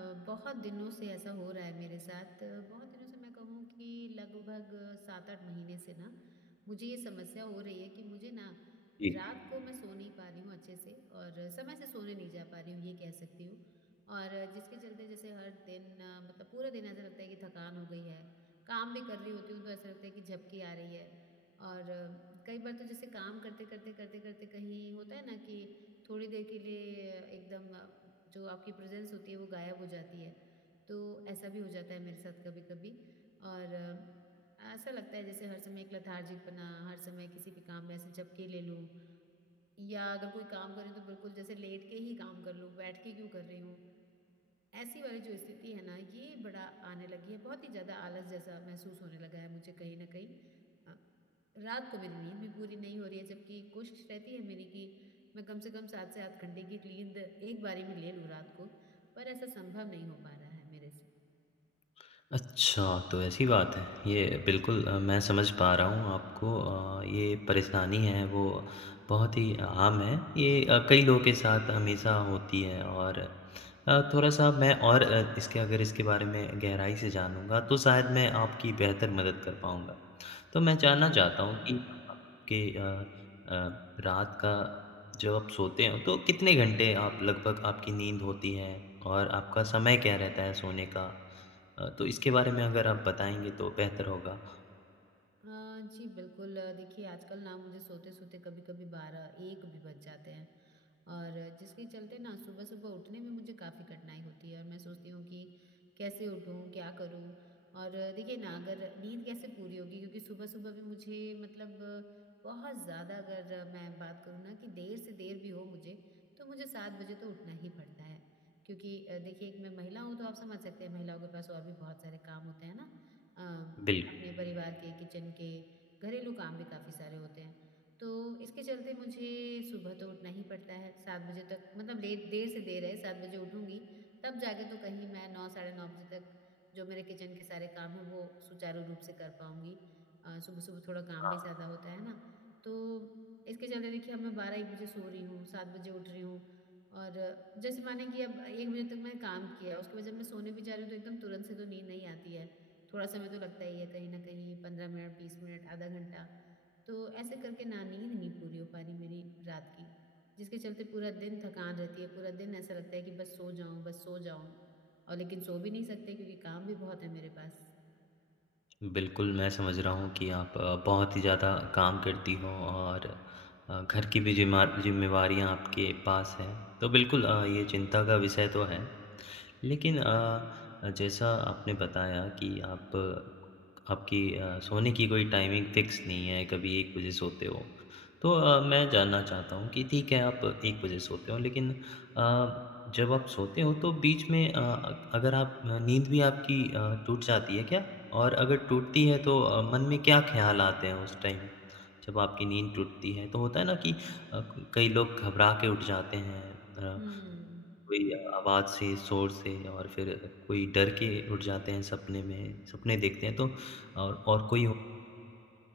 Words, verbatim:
बहुत दिनों से ऐसा हो रहा है मेरे साथ। अ, बहुत दिनों से मैं कहूँ कि लगभग सात आठ महीने से ना मुझे ये समस्या हो रही है कि मुझे ना जी, रात को मैं सो नहीं पा रही हूँ अच्छे से और समय से सोने नहीं जा पा रही हूँ, ये कह सकती हूँ। और जिसके चलते जैसे हर दिन अ, मतलब पूरे दिन ऐसा लगता है कि थकान हो गई है। काम भी कर रही होती हूँ तो ऐसा लगता है कि झपकी आ रही है। और अ, कई बार तो जैसे काम करते, करते, करते, करते कहीं होता है ना कि थोड़ी देर के लिए एकदम अ, जो आपकी प्रेज़ेंस होती है वो गायब हो जाती है। तो ऐसा भी हो जाता है मेरे साथ कभी-कभी। और अ, ऐसा लगता है जैसे हर समय एक लेथार्जिकपना, हर समय किसी भी काम में ऐसे झपकी ले लूँ या अगर कोई काम करूँ तो बिल्कुल जैसे लेट के ही काम कर लूँ, बैठ के क्यों कर रही हूँ। ऐसी वाली जो स्थिति है ना, ये बड़ा आने लगी है, बहुत ही ज़्यादा आलस जैसा महसूस होने लगा है मुझे कहीं न कहीं। अ, रात को मेरी नींद भी पूरी नहीं हो रही है, जबकि कोशिश रहती है मेरी कि मैं कम से कम सात से आठ घंटे की नींद एक बारी में ले लूँ रात को, पर ऐसा संभव नहीं हो पा रहा है मेरे से। अच्छा, तो ऐसी बात है। ये बिल्कुल अ, मैं समझ पा रहा हूँ आपको अ, ये परेशानी है वो बहुत ही आम है। ये अ, कई लोगों के साथ हमेशा होती है और अ, थोड़ा-सा मैं और अ, इसके अगर इसके बारे में गहराई से जानूँगा तो शायद मैं आपकी बेहतर मदद कर पाऊँगा। तो मैं जानना चाहता हूँ कि आपके अ अ, रात का जब आप सोते हो तो कितने घंटे आप लगभग आपकी नींद होती है? और आपका समय क्या रहता है सोने का? अ, तो इसके बारे में अगर आप बताएँगे तो बेहतर होगा। अ, जी बिल्कुल, अ, देखिए आजकल ना मुझे सोते-सोते कभी-कभी बारह एक भी बज जाते हैं और जिसके चलते ना सुबह-सुबह उठने में मुझे काफ़ी कठिनाई होती है और मैं सोचती हूँ कि कैसे उठूँ, क्या करूँ? और अ, देखिए ना अगर नींद कैसे पूरी होगी क्योंकि सुबह-सुबह भी मुझे मतलब अ, बहुत ज़्यादा अगर अ, मैं बात करूँ ना कि देर से देर भी हो मुझे, तो मुझे सात बजे तो उठना ही पड़ता है। क्योंकि अ, देखिए एक मैं महिला हूँ तो आप समझ सकते हैं महिलाओं के पास और भी बहुत सारे काम होते हैं ना। अ, बिल्कुल। अपने परिवार के, किचन के, घरेलू काम भी काफ़ी सारे होते हैं। तो इसके चलते मुझे सुबह तो उठना ही पड़ता है सात बजे तक, मतलब लेट देर से देर है सात बजे उठूँगी, तब जाके तो कहीं मैं नौ साढ़े नौ बजे तक जो मेरे किचन के सारे काम हैं वो सुचारू रूप से कर पाऊँगी। अ, सुबह-सुबह थोड़ा काम भी ज़्यादा होता है ना, तो इसके चलते देखिए अब मैं बारह एक बजे सो रही हूँ, सात बजे उठ रही हूँ और जैसे माने कि अब एक बजे तक मैंने काम किया, उसके बाद जब मैं सोने भी जा रही हूँ तो एकदम तुरंत से तो नींद नहीं आती है। थोड़ा समय तो लगता ही है कहीं न कहीं पंद्रह मिनट, बीस मिनट, आधा घंटा। तो ऐसे करके ना नींद नहीं पूरी हो पा रही मेरी रात की, जिसके चलते पूरा दिन थकान रहती है, पूरा दिन ऐसा लगता है कि बस सो जाऊँ, बस सो जाऊँ और लेकिन सो भी नहीं सकते क्योंकि काम भी बहुत है मेरे पास। बिल्कुल, मैं समझ रहा हूँ कि आप अ, बहुत ही ज़्यादा काम करती हो और अ, घर की भी जिम्मा ज़िम्मेवारियाँ आपके पास हैं। तो बिल्कुल अ, ये चिंता का विषय तो है। लेकिन अ, जैसा आपने बताया कि आप आपकी अ, सोने की कोई टाइमिंग फ़िक्स नहीं है, कभी एक बजे सोते हो। तो अ, मैं जानना चाहता हूँ कि ठीक है आप एक बजे सोते हो लेकिन अ, जब आप सोते हो तो बीच में अ, अ, अगर आप नींद भी आपकी अ, टूट जाती है क्या? और अगर टूटती है तो अ, मन में क्या ख़्याल आते हैं उस टाइम? जब आपकी नींद टूटती है तो होता है ना कि अ, कई लोग घबरा के उठ जाते हैं अ, हुँ। कोई आवाज़ से, शोर से और फिर कोई डर के उठ जाते हैं सपने में, सपने देखते हैं तो और और कोई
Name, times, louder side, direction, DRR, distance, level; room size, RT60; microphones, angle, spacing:
voice 1, 0.0-6.1 6.7-8.6 9.0-13.6 14.1-18.3 18.7-21.1 21.6-22.2 22.4-25.7 26.1-30.3 30.9-32.9 33.4-34.1 34.6-38.9 39.8-43.8 44.7-50.3 50.9-51.0 51.5-54.9 55.3-58.7 59.2-60.9 81.1-81.7 95.4-100.5 101.1-105.5 106.0-107.4 107.7-112.0 112.4-116.0 116.4-118.2 118.7-122.9 123.4-123.8 124.2-125.6 126.0-127.5 128.0-133.8 134.2-136.2 136.7-139.8 140.2-142.2 142.6-143.1 143.5-146.4 146.9-152.5 152.9-156.3 156.9-159.9 160.4-164.6 165.1-167.5 206.9-207.7, right 1 dB, 55° right, 8 dB, 1.2 m, -45 dB
voice 2, 62.3-81.8 82.5-83.1 83.5-84.8 85.1-91.4 91.8-94.6 123.8-124.0 141.2-141.4 168.8-178.9 179.2-183.2 183.9-192.6 192.9-207.0 207.9-210.2 210.5-212.6 212.8-214.7, left 3 dB, 30° left, 12 dB, 0.5 m, -30 dB
25.0 x 20.0 x 8.0 m, 2.9 s
head